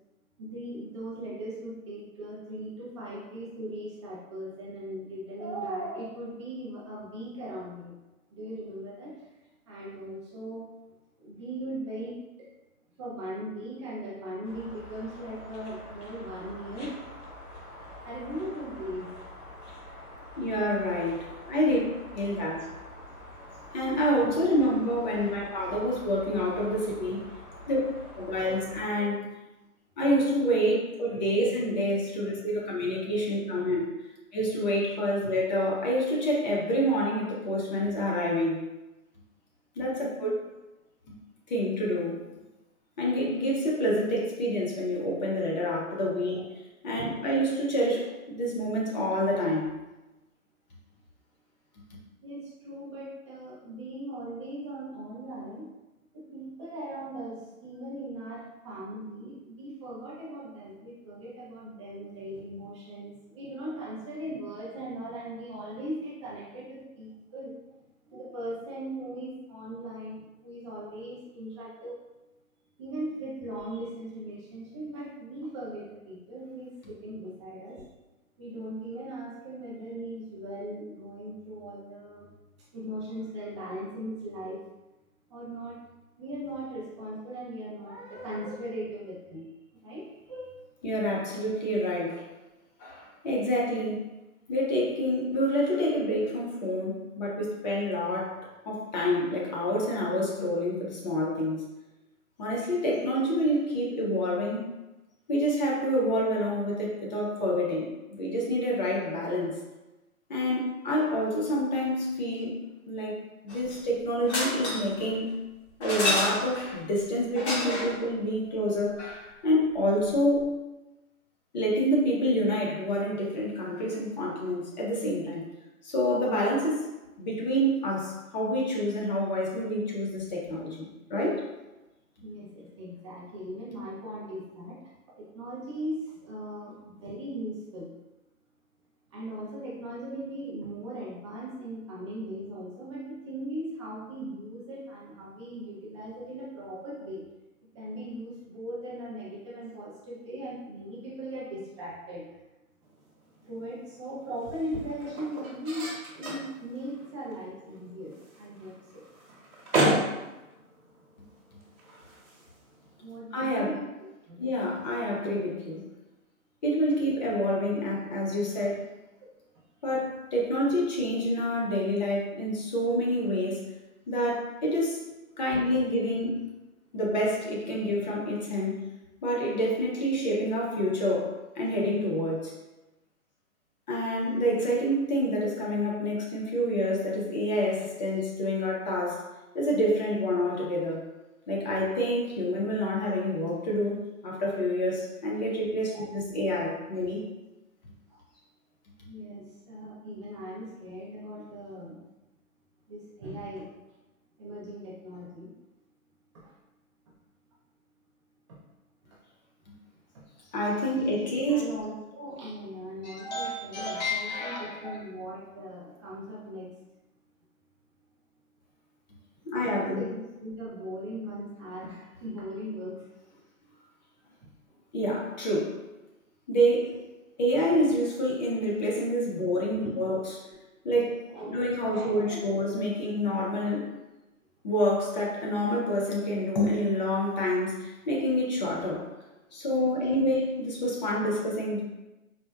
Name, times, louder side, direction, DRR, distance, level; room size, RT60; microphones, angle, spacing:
voice 1, 0.4-7.9 8.3-9.3 9.7-10.7 11.2-12.5 13.0-17.0 18.0-19.1 40.0-40.4 46.3-46.4 47.0-47.1 52.2-55.7 56.1-67.5 68.1-72.0 72.8-77.9 78.4-82.3 82.7-84.6 85.3-85.8 86.2-89.5 89.8-90.5 132.2-134.8 135.2-137.9 139.1-147.2 147.7-152.3 153.4-159.1 163.0-164.5 195.9-196.1 198.1-198.2 199.0-201.9 202.9-203.7 204.4-205.5 206.3-206.5 208.5-208.6 209.0-209.2 211.5-216.7 219.5-223.1 229.8-229.9 231.3-231.5 231.9-232.4, right 1 dB, 20° right, -7 dB, 0.6 m, -39 dB
sound 1, 14.4-28.9, left 1 dB, 90° left, 1.0 m, -46 dB
voice 2, 20.4-21.8 22.1-22.7 23.7-27.2 27.7-27.8 28.2-29.4 30.0-33.9 34.3-38.6 39.8-40.5 41.1-41.2 41.5-42.2 43.0-49.7 90.8-92.2 92.8-94.1 94.5-98.4 98.7-101.7 102.4-104.7 105.3-107.9 108.2-109.6 110.3-112.6 112.9-115.3 115.8-120.5 121.5-125.4 125.8-126.9 127.2-131.4 163.3-163.7 164.4-165.8 166.6-168.9 169.8-173.7 174.1-175.0 175.4-176.4 176.9-178.8 179.2-182.5 183.9-189.2 189.5-191.0 191.5-197.2 210.5-211.6 213.0-215.0 219.5-220.0 224.9-225.7 226.5-227.0 227.4-230.2 230.8-233.9 234.6-239.1 239.5-241.8, equal, 30° left, -3 dB, 0.7 m, -28 dB
sound 2, 113.5-113.9 114.2-115.0 115.8-116.7 117.4-118.0 120.1-120.2 120.4-120.5, left 1 dB, 50° left, 1.3 m, -29 dB
sound 3, 152.8-163.2, right 1 dB, 65° right, 1.3 m, -34 dB
4.2 x 2.0 x 2.3 m, 1.0 s
figure-of-eight pair, 140°, 43 cm